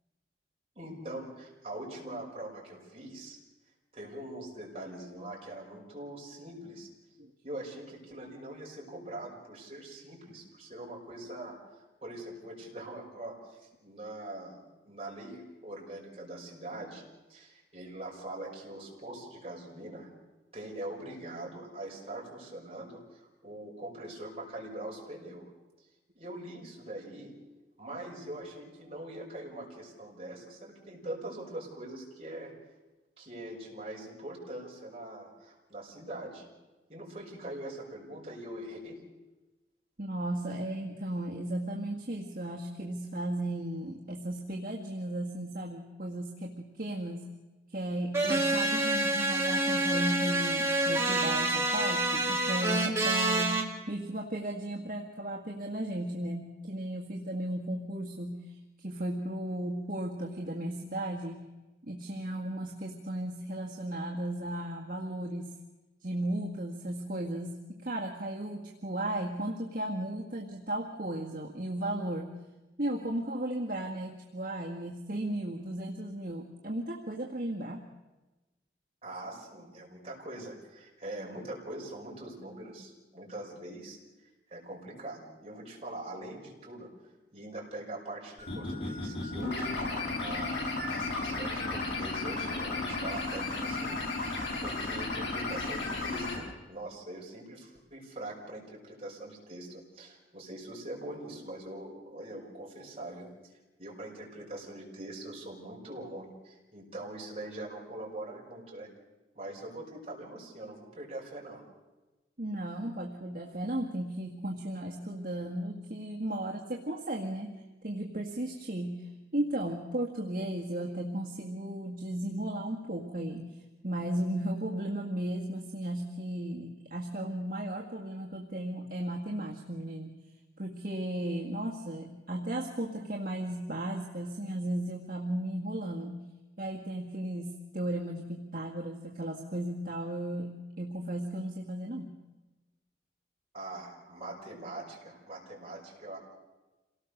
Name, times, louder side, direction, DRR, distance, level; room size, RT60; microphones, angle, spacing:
voice 1, 0.8-3.4 3.9-6.9 7.4-14.6 14.9-17.0 17.3-20.1 20.5-25.5 26.1-27.3 27.8-32.5 33.2-36.5 36.9-39.0 79.0-86.9 87.3-89.8 90.2-94.0 94.6-103.3 103.8-108.9 109.3-111.6 143.5-146.2, right 1 dB, 35° right, -2 dB, 5.7 m, -43 dB
voice 2, 40.0-47.3 47.7-53.6 53.9-61.5 61.9-65.5 66.0-72.3 72.8-77.8 112.4-117.6 117.8-119.0 119.3-123.5 123.8-130.2 130.6-136.2 136.6-142.1, right 1 dB, 55° right, -2 dB, 1.9 m, -35 dB
sound 1, 48.1-53.6, right 1 dB, 15° right, 2.2 m, -27 dB
sound 2, 88.4-96.4, left 3 dB, 85° left, 7.1 m, -34 dB
27.5 x 18.5 x 6.7 m, 1.1 s
head